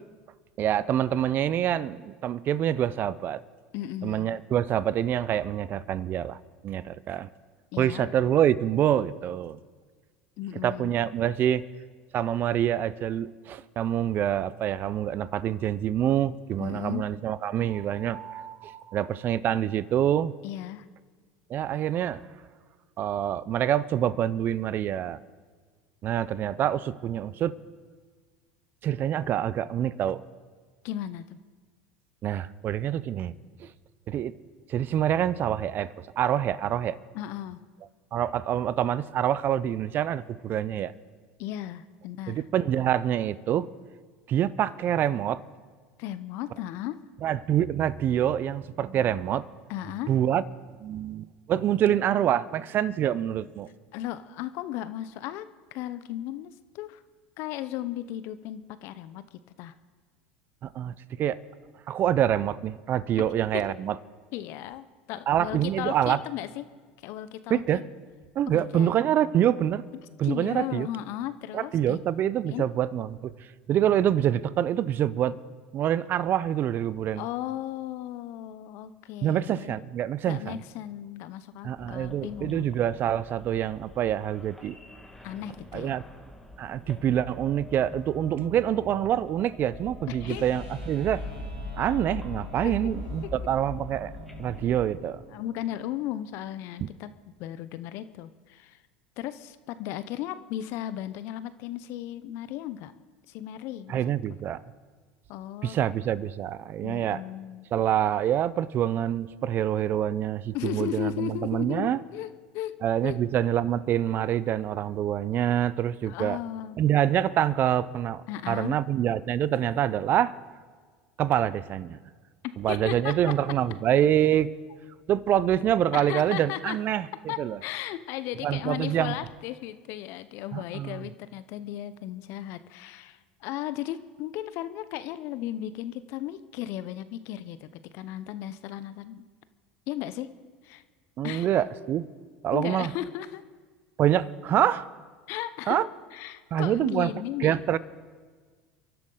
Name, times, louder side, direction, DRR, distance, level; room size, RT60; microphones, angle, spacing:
voice 1, 0.6-3.4 4.0-6.4 6.6-7.3 7.8-9.6 10.6-11.6 12.1-20.3 21.5-22.2 23.0-25.2 26.0-27.5 28.8-30.2 32.2-33.3 33.6-33.7 34.1-34.3 34.7-37.0 38.1-40.9 42.3-43.7 44.3-45.4 47.2-49.5 50.1-50.4 50.8-53.7 60.6-61.4 61.9-64.0 65.3-66.2 67.5-67.8 68.4-69.8 70.2-70.9 71.5-73.3 73.7-75.4 75.7-77.2 79.2-80.6 81.6-84.7 85.7-86.0 86.6-91.2 91.8-94.1 94.4-95.2 96.8-96.9 103.9-104.6 105.6-107.2 107.7-112.0 112.8-116.4 116.8-120.3 121.2-122.0 122.6-124.5 125.1-127.1 127.4-127.6 128.4-129.2 130.5-131.1 141.2-142.1 142.4-142.9 144.0-144.9 145.7-145.9 146.5-147.1 147.4-147.8, right 10 dB, 45° right, 18 dB, 0.6 m, -26 dB
voice 2, 3.7-4.3 7.7-8.1 10.4-10.9 16.6-17.0 20.4-20.9 30.8-31.4 37.1-37.6 41.4-42.4 46.0-47.0 49.7-50.1 53.9-57.0 57.4-59.2 59.6-59.7 64.3-66.6 67.0-67.8 68.5-68.9 70.2-72.0 72.5-72.7 77.1-79.8 80.3-82.6 85.2-85.9 90.1-90.4 92.6-92.7 95.3-97.1 97.4-98.8 99.2-102.9 103.3-104.0 105.3-105.8 106.8-107.7 110.5-112.8 113.0-113.2 116.0-117.1 118.3-118.8 122.4-123.3 125.9-126.8 127.3-137.7 137.9-139.2 139.9-140.3 140.6-140.8 141.2-141.5 142.5-143.4 145.3-145.8 146.1-147.6, left 13 dB, 60° left, 14 dB, 0.7 m, -35 dB
sound 1, 81.8-94.9, left 2 dB, ahead, 1.8 m, -42 dB
sound 2, 90.2-96.3, left 1 dB, 85° right, 3.2 m, -46 dB
29.5 x 11.5 x 3.9 m, 1.5 s
hypercardioid pair, 85°, 5 cm